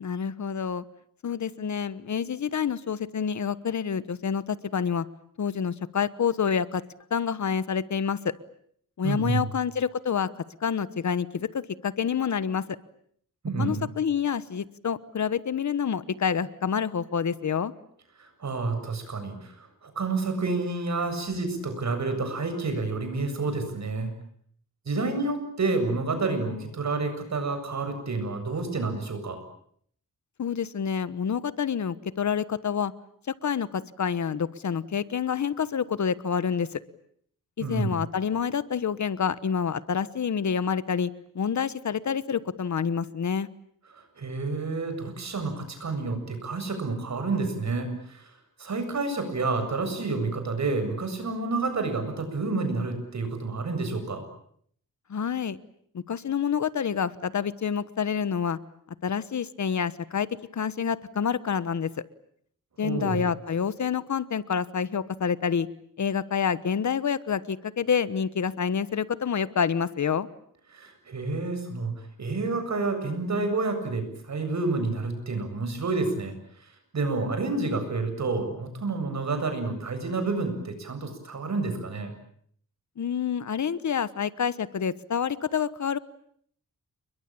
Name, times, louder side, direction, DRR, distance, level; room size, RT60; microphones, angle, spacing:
voice 1, 0.0-0.8 1.2-5.0 5.4-6.8 7.1-8.3 9.0-10.3 10.6-12.7 13.6-17.7 30.4-32.9 33.4-36.8 37.6-41.1 41.3-43.5 55.1-55.6 55.9-58.6 59.0-60.3 60.5-61.9 62.8-65.7 66.0-70.3 83.0-86.0, left 7 dB, 60° left, 15 dB, 1.2 m, -28 dB
voice 2, 9.0-9.4 13.4-13.9 18.2-24.1 24.9-29.4 37.6-38.0 43.9-48.3 48.6-54.2 62.8-63.3 70.7-76.3 76.6-82.1, right 3 dB, 55° right, 7 dB, 7.6 m, -29 dB
29.5 x 22.0 x 8.8 m, 0.66 s
wide cardioid pair, 135°, 32 cm